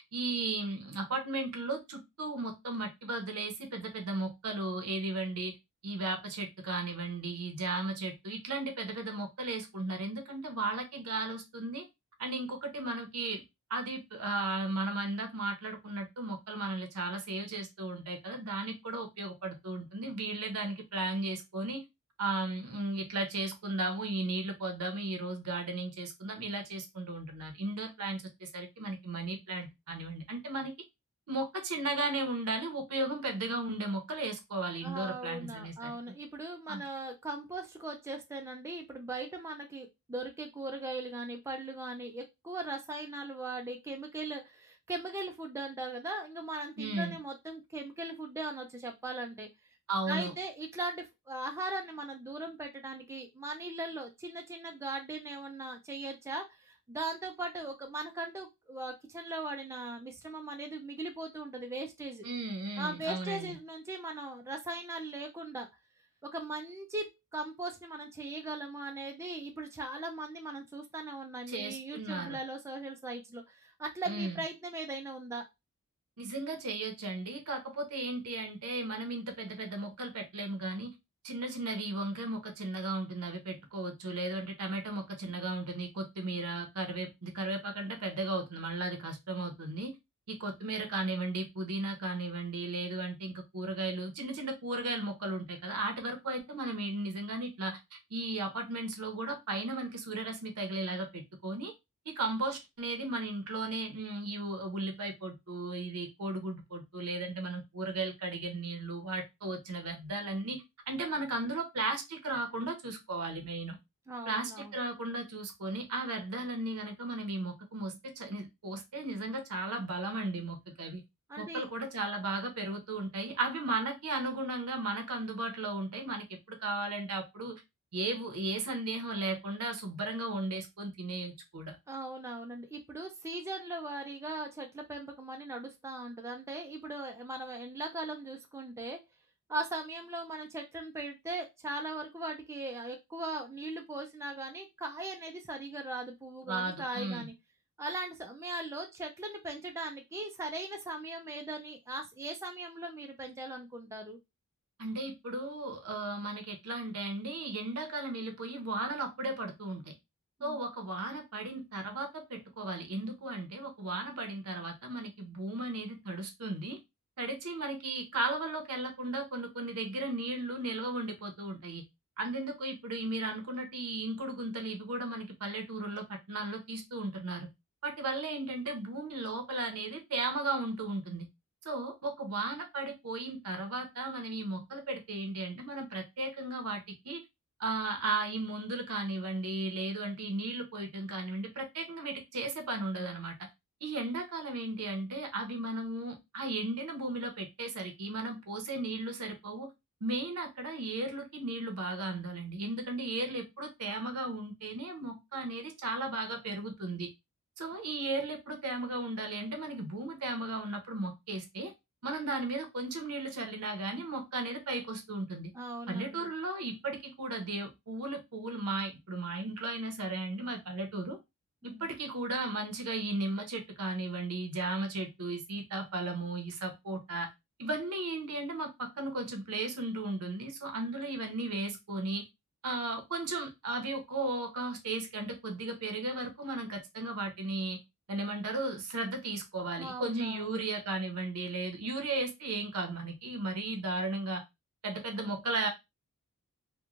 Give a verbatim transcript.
ఈ అపార్ట్‌మెంట్‌లో చుట్టూ మొత్తం మట్టి బద్దలేసి పెద్ద పెద్ద మొక్కలు ఏదివ్వండి, ఈ వేప చెట్టు కానివ్వండి, ఈ జామ చెట్టు ఇట్లాంటి పెద్ద పెద్ద మొక్కలేసుకుంటున్నారు. ఎందుకంటే వాళ్ళకి గాలొస్తుంది. అండ్ ఇంకొకటి మనకి అది ఆహ్, మనం ఇందాక మాట్లాడుకున్నట్టు మొక్కలు మనల్ని చాలా సేవ్ చేస్తూ ఉంటాయి కదా! దానికి కూడా ఉపయోగపడుతూ ఉంటుంది. వీళ్ళే దానికి ప్లాన్ జేసుకొని ఆహ్, హ్మ్. ఇట్లా చేసుకుందాము, ఈ నీళ్లు పోద్దాము, ఈరోజు గార్డెనింగ్ చేసుకుందాం, ఇలా చేసుకుంటూ ఉంటున్నారు. ఇండోర్ ప్లాంట్స్ వచ్చేసరికి మనకి మనీ ప్లాంట్ కానివ్వండి, అంటే మనకి మొక్క చిన్నగానే ఉండాలి. ఉపయోగం పెద్దగా ఉండే మొక్కలేసుకోవాలి ఇండోర్ అవునా! ప్లాంట్స్ అవును. అనేసరికి. ఇప్పుడు ఆ! మన కంపోస్ట్‌కొచ్చేస్తేనండి, ఇప్పుడు బయట మనకి దొరికే కూరగాయలు గానీ, పళ్ళు గానీ, ఎక్కువ రసాయనాలు వాడి కెమికల్, కెమికల్ ఫుడ్ అంటారు గదా! ఇంక మనం హ్మ్. తింటేనే మొత్తం కెమికల్ ఫుడ్డే అనొచ్చు చెప్పాలంటే. అవును. అయితే ఇట్లాంటి ఫ్ ఆహారాన్ని మనం దూరం పెట్టడానికి మన ఇళ్లల్లో చిన్న చిన్న గార్డెన్ ఏమన్నా చెయ్యొచ్చా? దాంతో పాటు ఒక మనకంటూ ఆహ్, కిచెన్‌లో వాడిన మిశ్రమం అనేది మిగిలిపోతూ ఉంటది వేస్టేజ్. హ్మ్. ఆ హ్మ్. వేస్టేజ్ అవునండి. నుంచి మనం రసాయనాలు లేకుండా ఒక మంచి కంపోస్ట్‌ని మనం చేయగలము అనేది ఇప్పుడు చాలా మంది మనం చూస్తానే ఉన్నాం. ఈ చేస్తున్నారు. యూట్యూబ్‌లలో, సోషల్ సైట్స్‌లో. అట్లా మీ హ్మ్. ప్రయత్నం ఏదైనా ఉందా? నిజంగా చెయ్యొచ్చండి. కాకపోతే ఏంటి అంటే, మనం ఇంత పెద్ద పెద్ద మొక్కలు పెట్టలేము గానీ, చిన్న చిన్నవి ఈ వంకాయ మొక్క చిన్నగా ఉంటుంది. అవి పెట్టుకోవచ్చు. లేదు అంటే టమాటో మొక్క చిన్నగా ఉంటుంది. కొత్తిమీర, కరివే కరివేపాకంటే పెద్దగా అవుతుంది. మళ్ళా అది కష్టమవుతుంది. ఈ కొత్తిమీర కానివ్వండి, పుదీనా కానివ్వండి, లేదు అంటే ఇంకా కూరగాయలు చిన్న చిన్న కూరగాయల మొక్కలుంటాయి కదా! ఆటి వరకు అయితే మనం ఏ నిజంగానే ఇట్లా ఈ అపార్ట్మెంట్స్‌లో గూడా పైన మనకి సూర్యరశ్మి తగిలేలాగా పెట్టుకొని ఈ కంపోస్ట్ అనేది మన ఇంట్లోనే హ్మ్. ఈ ఉ ఉల్లిపాయ పొట్టు, ఇది కోడిగుడ్డు పొట్టు, లేదంటే మనం కూరగాయలు కడిగిన నీళ్ళు, వాటితో వచ్చిన వ్యర్థాలన్నీ అంటే మనకు అందులో ప్లాస్టిక్ రాకుండా చూసుకోవాలి మెయిను. ప్లాస్టిక్ అవునవును. రాకుండా చూసుకొని, ఆ వ్యర్థాలన్నీ గనక మనం ఈ మొక్కకు మొస్తే చ ని పోస్తే నిజంగా చాలా బలమండి మొక్కకవి. అంటే మొక్కలు కూడా చాలా బాగా పెరుగుతూ ఉంటాయి. అవి మనకి అనుగుణంగా మనకు అందుబాటులో ఉంటాయి. మనకెప్పుడు కావాలంటే అప్పుడు ఏ వు ఏ సందేహం లేకుండా శుభ్రంగా వండేసుకొని తినేయొచ్చు కూడా. అవునవునండి. ఇప్పుడు సీజన్‌ల వారీగా చెట్ల పెంపకం అని నడుస్తా ఉంటది. అంటే ఇప్పుడు మనం ఎండ్లాకాలం జూసుకుంటే, ఆ సమయంలో మనం చెట్లను పెడితే చాలా వరకు వాటికి ఎక్కువ నీళ్లు పోసినా గానీ, కాయ అనేది సరిగ్గా రాదు. పువ్వు గానీ, రాదు. కాయ హ్మ్. గానీ. అలాంటి సమయాల్లో చెట్లను పెంచడానికి సరైన సమయం ఏదని ఆస్ ఏ సమయంలో మీరు పెంచాలనుకుంటారు? అంటే ఇప్పుడు ఆహ్, మనకెట్లా అంటే అండి, ఎండాకాలం ఎళ్ళిపోయి వానలు అప్పుడే పడుతూ ఉంటాయి. సో, హ్మ్. ఒక వాన పడిన తర్వాత పెట్టుకోవాలి. ఎందుకు అంటే, ఒక వాన పడిన తర్వాత మనకి భూమనేది తడుస్తుంది. తడిచి మనకి కాలవల్లోకెళ్ళకుండా కొన్ని కొన్ని దగ్గర నీళ్లు నిల్వ ఉండిపోతూ ఉంటాయి. అంతెందుకు ఇప్పుడు ఈ మీరనుకున్నట్టు ఈ ఇంకుడు గుంతలు ఇవి గూడా మనకి పల్లెటూరుల్లో, పట్టణాల్లో తీస్తూ ఉంటున్నారు. వాటి వల్ల ఏంటంటే, భూమి లోపల అనేది తేమగా ఉంటూ ఉంటుంది. సో, ఒక వాన పడిపోయిన తర్వాత మనం ఈ మొక్కలు పెడితే ఏంటి అంటే, మనం ప్రత్యేకంగా వాటికి ఆహ్, ఆహ్, ఈ మందులు కానివ్వండి, లేదు అంటే ఈ నీళ్లు పోయటం కానివ్వండి, ప్రత్యేకంగా వీటికి చేసే పనుండదనమాట. ఈ ఎండాకాలం ఏంటి అంటే, అవి మనము ఆ ఎండిన భూమిలో పెట్టేసరికి మనం పోసే నీళ్లు సరిపోవు. మెయిన్ అక్కడ ఏర్లుకి నీళ్లు బాగా అందాలండి. ఎందుకంటే ఏర్లు ఎప్పుడు తేమగా ఉంటేనే మొక్క అనేది చాలా బాగా పెరుగుతుంది. సో, ఈ ఏర్లెప్పుడు తేమగా ఉండాలి అంటే, మనకి భూమి తేమగా ఉన్నప్పుడు మొక్కేస్తే, మనం దాని మీద కొంచెం నీళ్లు చల్లినా గానీ మొక్క అనేది పైకొస్తూ ఉంటుంది. అవునండి. పల్లెటూరుల్లో ఇప్పటికి కూడా దేవ్ పువ్వులు పువ్వులు మా ఇప్పుడు మా ఇంట్లో అయినా సరే అండి, మాది పల్లెటూరు. హ్మ్. ఇప్పటికి కూడా మంచిగా ఈ నిమ్మ చెట్టు కానివ్వండి, ఈ జామ చెట్టు, ఈ సీతాఫలము, ఈ సపోటా ఇవన్నీ ఏంటి అంటే, మాకు పక్కన కొంచెం ప్లేస్ ఉంటూ ఉంటుంది. సో, అందులో ఇవన్నీ వేసుకొని ఆహ్, కొంచెం అవి ఒక్కో ఒక స్టేజ్‌కి అంటే కొద్దిగా పెరిగే వరకు మనం ఖచ్చితంగా వాటిని దాన్నేమంటారు శ్రద్ధ తీసుకోవాలి. కొంచెం అవునవును. యూరియా కానివ్వండి, లేదు యూరియా ఏస్తే ఏం కాదు మనకి. మరీ దారుణంగా పెద్ద పెద్ద మొక్కల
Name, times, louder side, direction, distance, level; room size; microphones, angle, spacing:
voice 1, 0.1-5.5 5.8-11.9 12.2-13.4 13.7-21.8 22.2-30.7 31.3-36.0 36.7-36.8 46.8-47.2 49.9-50.3 62.2-63.6 71.5-72.4 74.1-74.4 76.2-80.9 81.2-89.9 90.3-101.7 102.1-113.8 114.3-121.0 121.4-127.6 127.9-131.8 146.5-147.3 154.8-159.9 160.4-166.8 167.2-171.8 172.2-177.5 177.8-181.3 181.6-187.2 187.6-193.5 193.8-199.7 200.0-207.1 207.6-211.7 212.0-215.5 215.9-221.2 221.6-227.3 227.6-232.2 232.6-237.8 238.1-244.4 244.8-245.7, right 2 dB, 90° right, 0.7 m, -36 dB
voice 2, 34.8-49.5 50.1-62.3 62.8-65.7 66.2-75.4 114.1-114.7 121.3-121.6 131.9-139.0 139.5-147.3 147.8-154.2 160.4-160.6 215.5-216.3 221.6-221.9 239.8-240.6, right 2 dB, 10° right, 0.3 m, -39 dB
3.0 x 2.1 x 2.4 m
head